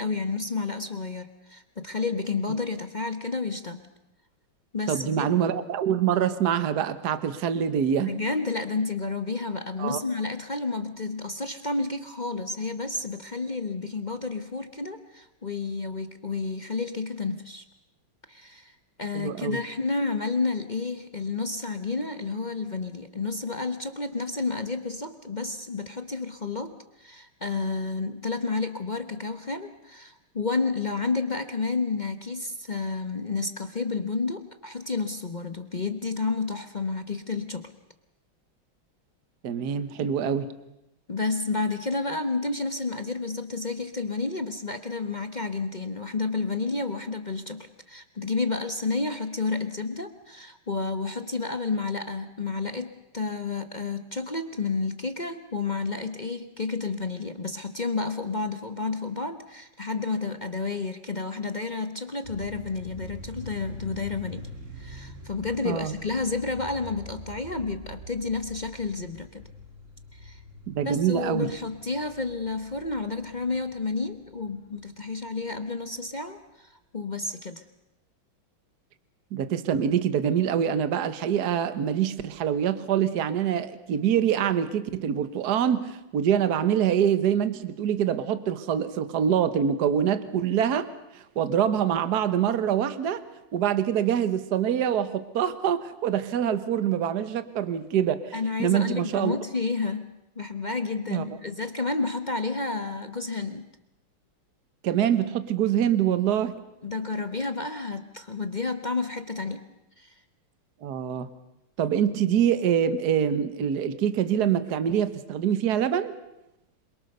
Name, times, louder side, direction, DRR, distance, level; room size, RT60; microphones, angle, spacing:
voice 1, 0.0-3.9 4.7-5.3 8.0-17.6 18.3-37.7 41.1-64.5 64.8-69.5 70.1-70.4 70.8-77.6 98.3-100.1 100.4-103.7 106.8-109.6 110.0-110.2, left 3 dB, 30° left, 8 dB, 0.9 m, -30 dB
voice 2, 4.9-8.1 9.8-10.0 19.1-19.6 39.4-40.5 65.6-65.9 70.7-71.5 79.3-90.9 91.1-93.2 93.5-98.3 98.6-99.4 101.1-101.2 104.8-106.5 110.8-111.3 111.8-116.1, right 9 dB, 55° right, 12 dB, 1.6 m, -25 dB
sound 1, 62.2-75.4, left 1 dB, 35° right, 2.8 m, -44 dB
27.0 x 23.0 x 6.7 m, 0.89 s
omnidirectional pair, 2.2 m